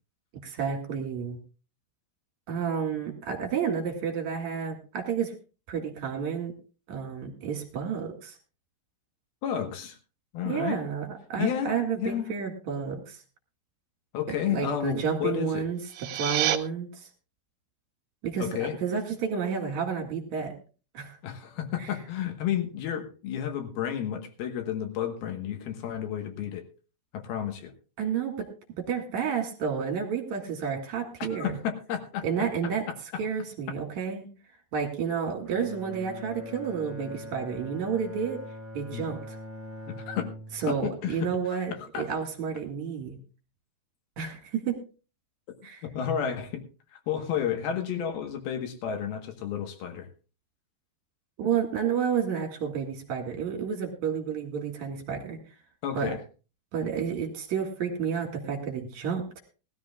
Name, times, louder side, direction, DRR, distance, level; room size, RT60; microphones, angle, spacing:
voice 1, 0.4-1.4 2.5-5.3 5.7-6.5 6.9-8.4 10.4-13.2 14.5-17.1 18.2-20.6 20.9-21.2 21.8-21.9 28.0-28.5 28.8-31.6 32.2-32.9 33.2-34.3 34.7-38.4 38.7-39.4 40.5-43.2 44.2-44.8 45.6-45.8 51.4-55.4 55.9-56.2 56.7-59.4, right 7 dB, 50° right, 4 dB, 2.9 m, -30 dB
voice 2, 9.4-10.0 10.3-10.8 11.4-12.3 14.1-15.7 18.4-18.8 21.2-26.7 27.1-27.7 31.3-32.2 32.9-33.0 38.9-39.1 39.9-40.3 40.7-42.0 45.8-46.6 46.9-50.1 55.8-56.2, left 9 dB, 70° left, 6 dB, 3.0 m, -31 dB
sound 1, 15.7-16.6, right 12 dB, 75° right, 2.6 m, -28 dB
Bowed string instrument, 35.4-40.9, left 1 dB, 5° right, 2.9 m, -42 dB
19.5 x 13.5 x 2.3 m, 0.34 s
omnidirectional pair, 4.9 m